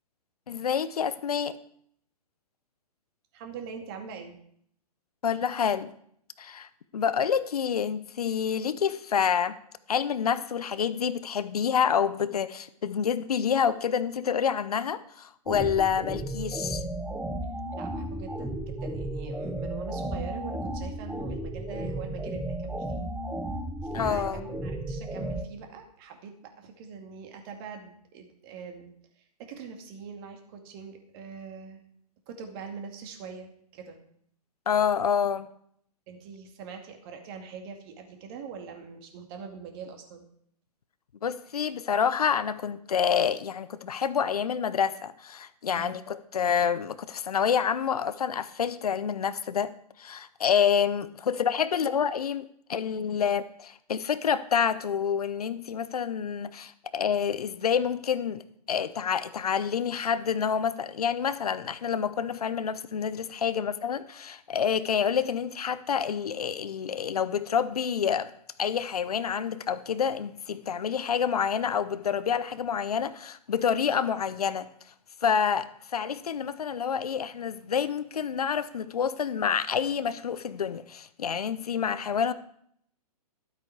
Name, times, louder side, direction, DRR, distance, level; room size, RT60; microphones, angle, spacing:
voice 1, 0.5-1.6 5.2-5.9 6.4-6.7 6.9-9.6 9.9-16.8 23.9-24.4 34.7-35.5 41.2-49.7 50.0-58.4 58.7-68.3 68.6-74.7 75.2-75.7 75.9-82.3, left 7 dB, 70° left, 15 dB, 0.7 m, -28 dB
voice 2, 3.3-4.4 17.7-23.0 23.8-31.8 32.3-34.0 36.1-40.3 45.8-46.0, right 5 dB, 35° right, 4 dB, 2.2 m, -43 dB
sound 1, 15.5-25.4, right 1 dB, 5° right, 0.8 m, -34 dB
12.5 x 8.3 x 4.7 m, 0.67 s
figure-of-eight pair, 125°, 20 cm